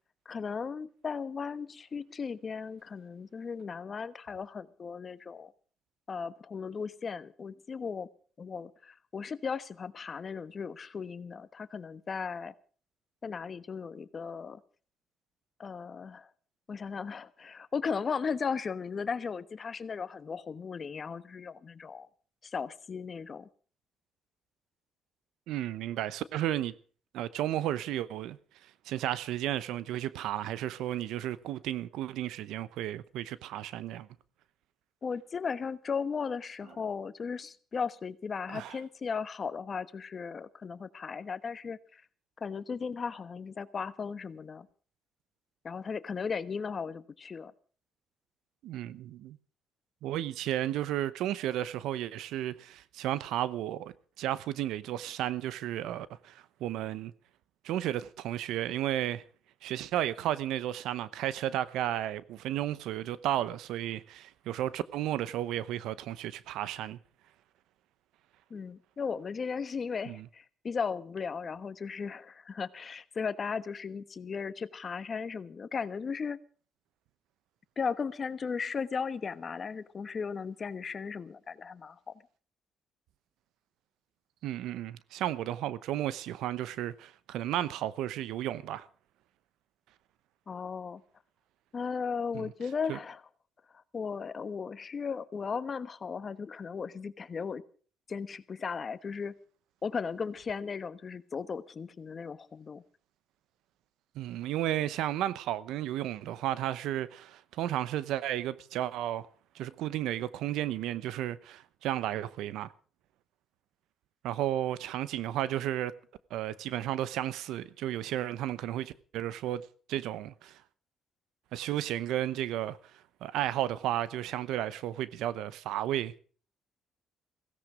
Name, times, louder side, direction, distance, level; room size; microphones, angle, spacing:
voice 1, 0.2-5.5 6.1-8.1 8.4-12.5 13.2-14.6 15.6-16.3 16.7-22.1 22.4-23.5 35.0-42.0 42.4-44.7 45.6-47.5 68.5-76.4 77.8-82.0 90.5-91.0 91.7-93.2 93.9-97.6 98.1-99.3 99.8-102.8, left 5 dB, 40° left, 1.2 m, -36 dB
voice 2, 25.5-26.7 27.1-28.4 28.9-34.1 38.5-38.8 48.6-49.4 50.0-57.1 57.6-59.2 59.6-67.0 70.1-70.3 84.4-88.9 92.3-92.5 92.9-93.0 104.1-109.3 109.5-112.7 114.2-115.9 116.3-120.6 121.5-122.8 123.2-126.1, right 12 dB, 90° right, 0.8 m, -33 dB
16.5 x 16.5 x 5.0 m
cardioid pair, 90°, 0 cm